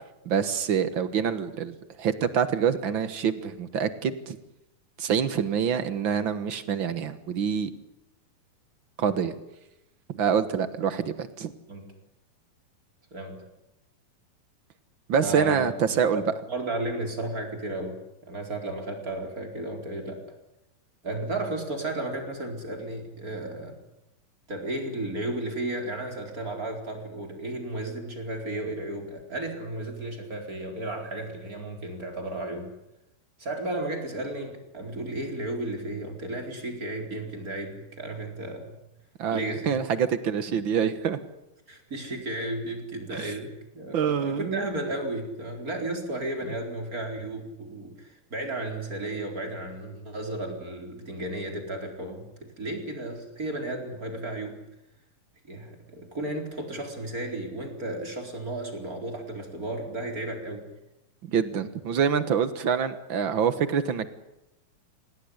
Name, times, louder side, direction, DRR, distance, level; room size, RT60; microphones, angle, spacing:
voice 1, 0.2-4.4 5.0-7.7 9.0-9.3 10.2-11.5 15.1-16.2 39.2-41.2 43.1-43.3 43.9-44.6 61.3-64.0, right 7 dB, 65° right, 12 dB, 1.2 m, -26 dB
voice 2, 13.1-13.4 15.2-16.2 16.5-20.2 21.0-23.7 24.5-32.7 33.4-38.8 39.3-39.8 40.5-40.6 41.7-54.6 55.4-60.7, right 1 dB, 25° right, 3 dB, 4.4 m, -34 dB
27.0 x 19.0 x 10.0 m, 0.90 s
omnidirectional pair, 4.2 m